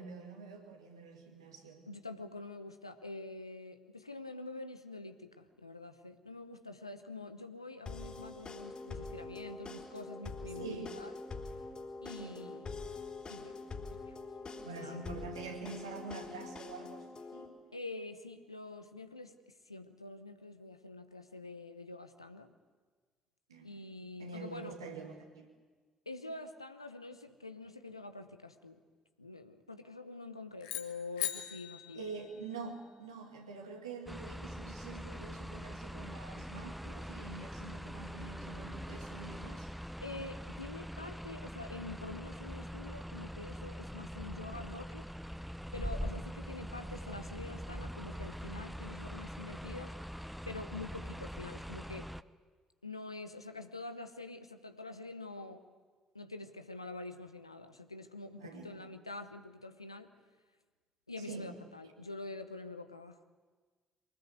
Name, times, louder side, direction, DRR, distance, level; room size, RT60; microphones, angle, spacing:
voice 1, 0.0-1.8 10.6-10.9 12.2-12.4 14.6-17.1 17.3-17.5 23.5-23.8 24.2-25.5 31.9-39.7 58.3-58.8 61.2-61.5, right 4 dB, 80° right, 2 dB, 2.3 m, -46 dB
voice 2, 1.9-11.1 12.0-12.7 13.3-13.5 14.1-14.2 14.8-15.0 17.7-22.5 23.6-24.8 26.1-28.8 29.2-32.0 40.0-45.0 45.7-49.9 50.5-52.1 52.8-55.6 56.1-60.1 61.1-63.2, left 2 dB, 90° left, 9 dB, 0.9 m, -46 dB
sound 1, 7.9-17.5, left 3 dB, 35° left, 3.9 m, -45 dB
sound 2, 30.6-32.9, left 12 dB, 70° left, 1.5 m, -41 dB
sound 3, 34.1-52.2, equal, ahead, 0.7 m, -43 dB
23.5 x 19.0 x 8.2 m, 1.4 s
figure-of-eight pair, 45°, 3 cm